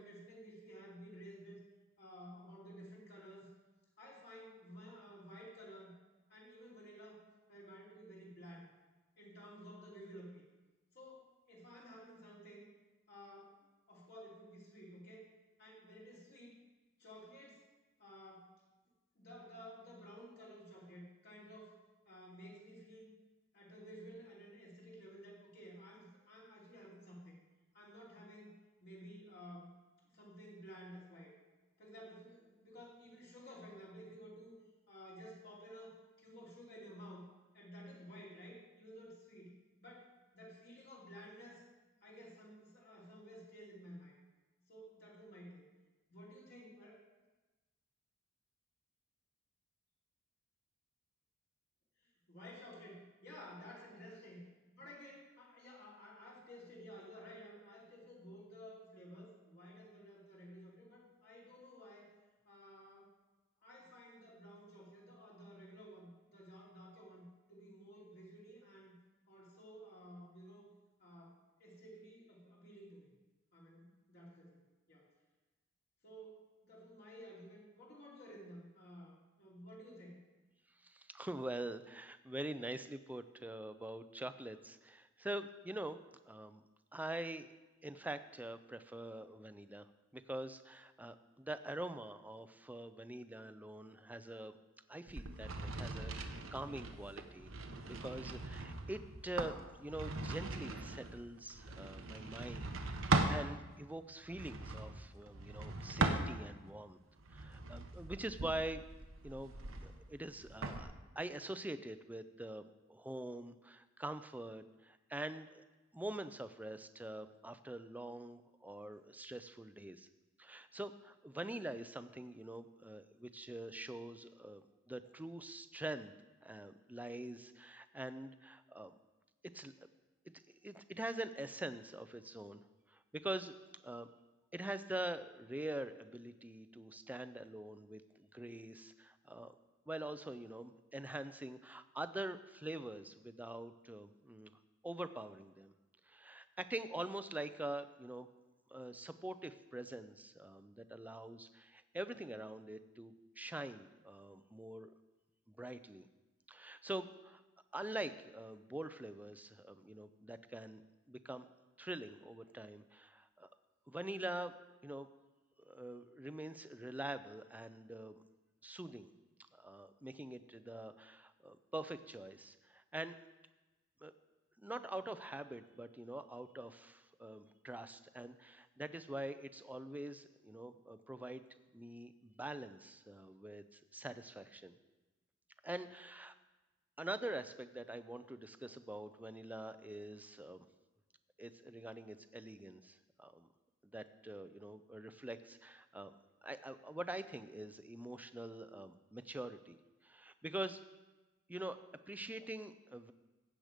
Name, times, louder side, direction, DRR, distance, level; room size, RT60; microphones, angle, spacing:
voice 1, 0.0-1.6 2.0-3.5 4.0-5.9 6.3-7.2 7.5-8.7 9.2-10.4 10.9-12.7 13.1-13.6 13.9-15.3 15.6-16.6 17.0-17.7 18.0-18.5 19.1-21.8 22.0-23.2 23.5-27.4 27.7-29.7 30.1-31.3 31.8-34.5 34.9-37.3 37.5-39.5 39.8-41.6 42.0-44.2 44.7-45.7 46.1-47.0 52.0-54.4 54.7-62.1 62.4-63.1 63.6-69.0 69.3-70.7 71.0-73.1 73.5-74.6 74.9-75.1 76.0-80.2, equal, 55° left, -5 dB, 3.0 m, -54 dB
voice 2, 80.8-86.0 86.3-86.6 86.9-87.5 87.8-94.6 94.9-97.5 97.9-102.8 103.0-107.0 107.3-108.9 109.2-112.6 112.9-115.6 115.9-120.1 120.4-124.6 124.9-126.1 126.4-129.0 129.5-129.7 130.6-132.6 132.9-133.5 133.8-134.1 134.5-139.5 139.9-144.5 144.8-145.7 146.1-148.3 148.7-154.9 155.5-156.1 156.5-157.4 157.7-160.8 161.1-161.4 161.8-163.5 163.9-164.5 164.8-165.1 165.6-168.2 168.6-169.1 169.5-173.2 174.0-174.1 174.6-181.4 181.7-184.7 185.6-186.3 187.0-190.7 191.4-193.5 193.8-196.1 196.4-199.8 200.0-200.8 201.5-201.8 202.1-203.1, right 1 dB, 10° right, 11 dB, 0.5 m, -45 dB
sound 1, 95.1-103.4 104.2-106.7 107.2-110.8, right 2 dB, 85° right, 1.1 m, -40 dB
15.5 x 7.7 x 5.1 m, 1.2 s
head